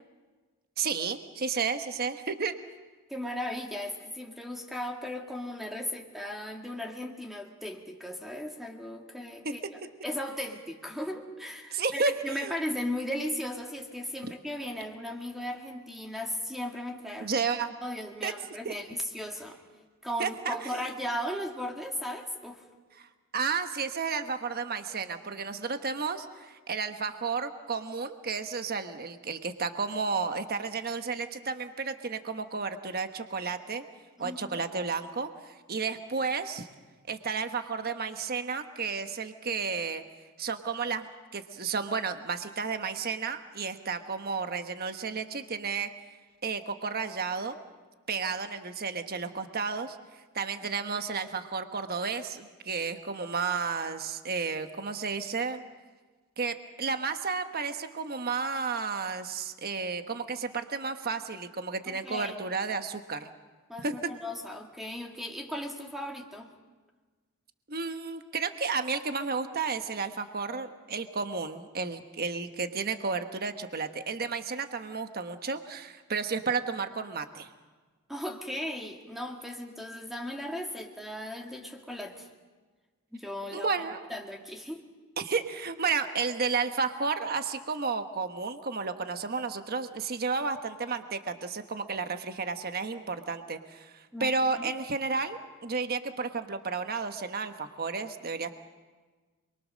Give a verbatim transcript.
Sí, sí sé, sí sé. Qué maravilla, es que siempre he buscado, pero como una receta de una Argentina auténtica, ¿sabes? Algo que, que es auténtico. Sí. Pero es que me parecen muy deliciosos y es que siempre que viene algún amigo de Argentina, siempre me trae algo. Lleva. Oh, Dios mío, me parece delicioso. Con coco rallado en los bordes, ¿sabes? Uf. Ah, sí, ese es el alfajor de maicena, porque nosotros tenemos el alfajor común, que es, o sea, el, el- el que está como, está relleno de dulce de leche también, pero tiene como cobertura de chocolate o de chocolate blanco. Y después está el alfajor de maicena, que es el que son como las, que son, bueno, masitas de maicena y está como relleno de dulce de leche y tiene eh, coco rallado pegado en el dulce de leche en los costados. También tenemos el alfajor cordobés, que es como más, eh, ¿cómo se dice? Que la masa parece como más, eh, como que se parte más fácil y como que tiene Ok, cobertura de azúcar. más generosa, ok, ok. ¿Y cuál es tu favorito? Mm, creo que a mí el que más me gusta es el alfajor, el común, el, el que tiene cobertura de chocolate. El de maicena también me gusta mucho, pero sí es para tomar con mate. Ok, no, pues entonces dame la receta del de chocolate. Yo lo voy Bueno, anotando aquí. bueno, el del alfajor, así como común, como lo conocemos nosotros, sí lleva bastante manteca, entonces como que la refrigeración es importante. Pero Ok. en general, yo diría que, por ejemplo, para una docena de alfajores deberías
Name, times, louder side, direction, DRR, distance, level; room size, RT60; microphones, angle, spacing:
voice 1, 0.8-2.5 9.4-9.5 11.7-12.6 17.2-17.7 18.2-18.3 18.6-18.7 20.2-20.8 23.0-23.1 23.3-33.8 34.2-36.7 37.1-40.0 40.4-45.9 46.4-47.6 48.1-50.0 50.3-55.6 56.4-63.3 63.8-63.9 67.7-77.5 83.5-84.0 85.2-98.5, right 5 dB, 45° right, 8 dB, 1.2 m, -32 dB
voice 2, 3.1-17.3 17.8-19.6 20.0-22.7 34.2-34.6 61.9-62.4 63.7-66.5 78.1-82.3 83.1-83.7 84.1-84.9 94.1-94.6, equal, ahead, 2 dB, 1.9 m, -37 dB
28.0 x 23.0 x 6.4 m, 1.3 s
head